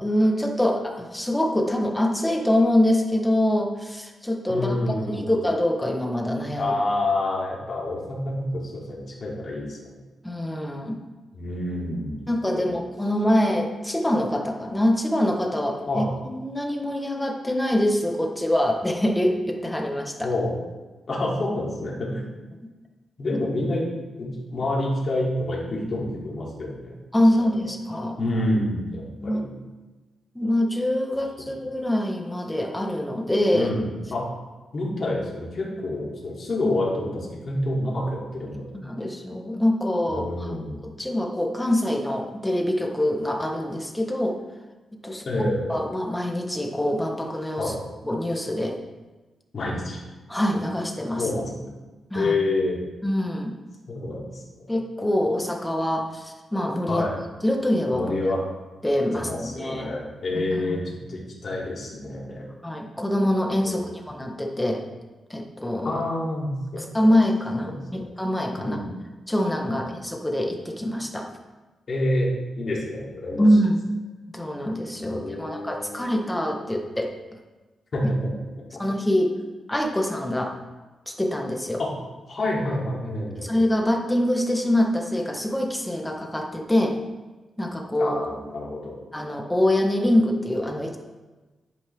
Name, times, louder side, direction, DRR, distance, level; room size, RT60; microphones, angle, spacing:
voice 1, 0.0-6.7 10.2-11.0 12.3-20.3 27.1-28.2 29.2-29.4 30.3-33.7 38.8-40.5 41.0-44.4 45.0-45.2 45.7-47.7 48.0-48.8 50.3-51.2 52.1-52.3 53.0-53.6 54.7-57.0 57.4-58.1 58.8-59.9 60.5-60.8 62.6-64.8 65.3-66.0 66.8-68.8 69.3-71.3 73.3-73.8 74.3-77.1 78.8-79.4 79.7-80.5 81.1-81.8 83.4-87.0 87.6-88.4 89.1-91.0, left 1 dB, 10° left, 2 dB, 1.5 m, -24 dB
voice 2, 4.5-5.3 6.6-9.9 11.3-12.3 12.5-12.7 15.9-16.1 20.2-20.6 21.1-22.2 23.2-23.9 24.2-27.0 28.2-29.5 33.5-33.8 34.1-34.3 34.7-38.8 40.1-40.9 45.2-45.7 47.6-47.8 49.5-50.0 51.2-51.7 52.1-52.8 53.9-54.7 56.9-57.2 57.9-58.4 59.1-60.8 61.1-62.5 63.6-63.9 65.8-66.5 67.6-68.1 68.6-68.8 69.7-69.9 71.9-72.3 72.6-73.4 75.0-76.2 77.9-78.3 81.8-81.9 82.3-83.5 88.0-89.0, left 1 dB, 45° left, -4 dB, 3.3 m, -28 dB
11.0 x 9.0 x 3.8 m, 1.2 s
cardioid pair, 110°, 0 cm